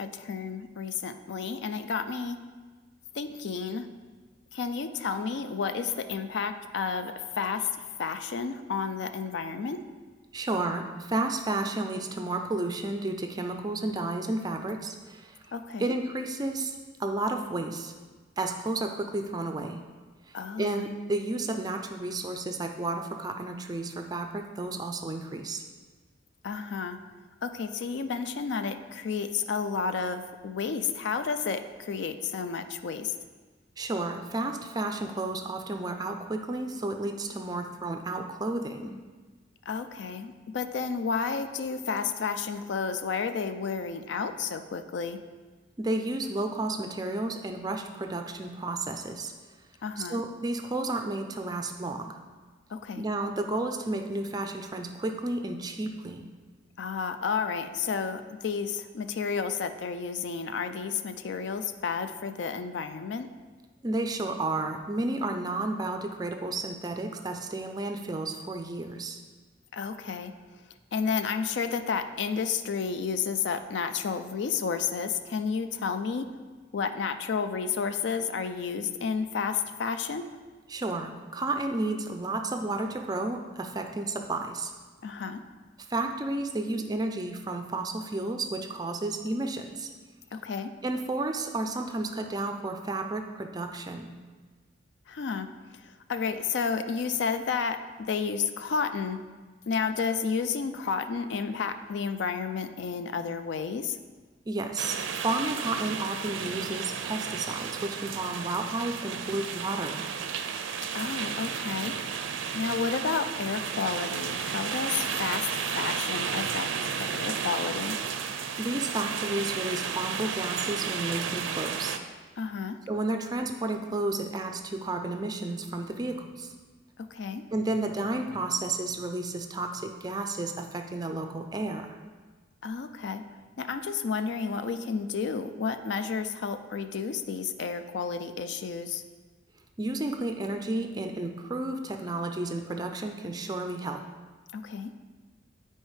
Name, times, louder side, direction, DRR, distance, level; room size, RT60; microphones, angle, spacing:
voice 1, 0.0-2.4 3.1-3.9 4.5-7.7 8.0-9.8 15.5-15.9 20.3-20.9 26.4-27.0 27.4-33.1 39.7-45.2 49.8-50.2 52.7-53.1 56.8-63.3 69.7-70.3 70.9-76.2 76.7-80.3 85.0-85.4 90.3-90.7 95.1-95.5 95.7-99.2 99.7-104.0 110.9-111.9 112.5-115.5 115.7-118.0 122.4-122.8 127.1-127.4 132.6-133.2 133.6-139.0 144.5-144.9, left 5 dB, 65° left, 9 dB, 0.4 m, -31 dB
voice 2, 10.3-15.4 15.8-17.9 18.4-19.8 20.3-25.6 33.8-38.9 45.8-49.3 50.1-52.2 53.0-56.3 63.8-69.2 80.7-84.7 85.9-89.9 90.8-94.2 104.5-110.1 118.6-122.0 122.9-126.5 127.5-132.0 139.8-144.0, right 2 dB, 20° right, 5 dB, 0.4 m, -32 dB
sound 1, 104.8-122.0, right 7 dB, 80° right, 0.4 m, -33 dB
9.3 x 4.4 x 3.3 m, 1.4 s
head